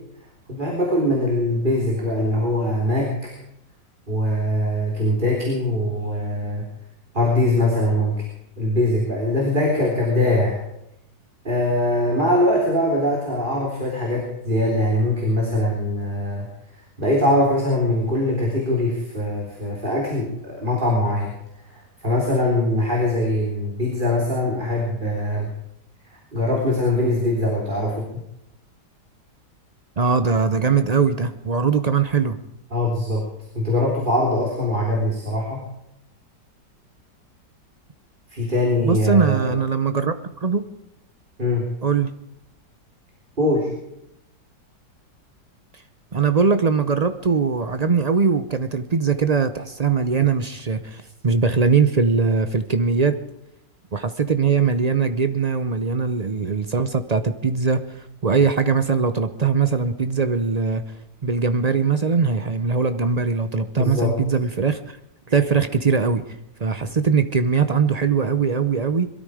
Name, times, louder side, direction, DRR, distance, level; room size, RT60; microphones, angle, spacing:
voice 1, 0.5-3.3 4.1-6.7 7.1-8.2 8.6-10.6 11.4-16.5 17.0-21.3 21.7-25.5 26.3-28.0 32.7-33.2 33.5-35.6 38.3-39.5 41.4-41.7 43.4-43.7 63.8-64.2, left 1 dB, 25° right, -2 dB, 3.6 m, -22 dB
voice 2, 30.0-32.4 38.8-40.6 41.8-42.1 46.1-53.2 53.9-60.8 61.2-65.0 65.3-69.1, right 5 dB, 60° right, 10 dB, 0.4 m, -21 dB
22.5 x 13.0 x 5.0 m, 0.82 s
omnidirectional pair, 1.9 m